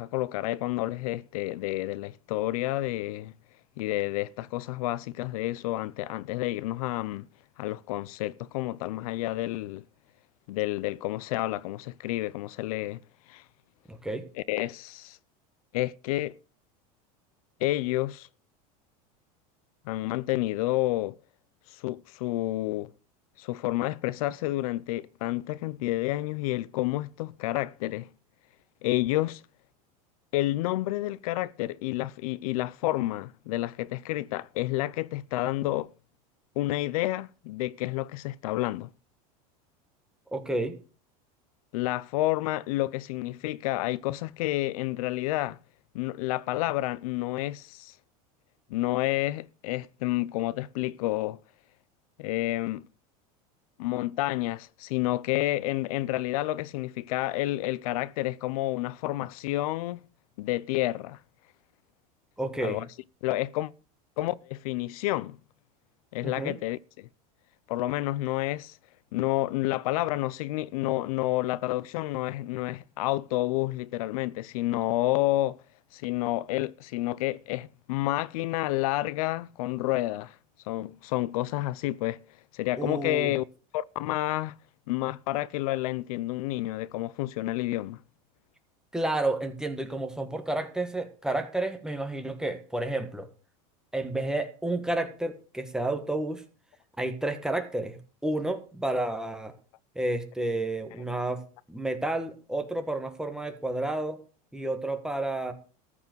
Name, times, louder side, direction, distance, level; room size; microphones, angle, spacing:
voice 1, 0.0-3.3 3.8-7.3 7.6-9.8 10.5-13.0 13.3-13.4 14.5-15.2 15.7-16.3 17.6-18.3 19.9-21.2 21.7-22.9 23.4-28.1 28.8-29.4 30.3-35.9 36.6-38.9 41.7-45.6 45.9-47.9 48.7-51.4 52.2-52.9 53.8-60.0 60.4-61.2 62.6-62.9 63.2-63.7 64.2-65.4 66.1-67.1 67.7-68.8 69.1-75.6 75.9-80.4 80.7-82.2 82.5-83.4 83.7-84.5 84.9-88.0, left 17 dB, 80° left, 0.5 m, -29 dB
voice 2, 13.9-14.2 40.3-40.7 62.4-62.8 66.2-66.5 82.8-83.3 88.9-93.3 93.9-96.4 97.0-99.5 99.9-104.2 104.5-105.5, right 2 dB, 5° right, 1.4 m, -31 dB
14.0 x 4.9 x 7.8 m
supercardioid pair, 135°, 19 cm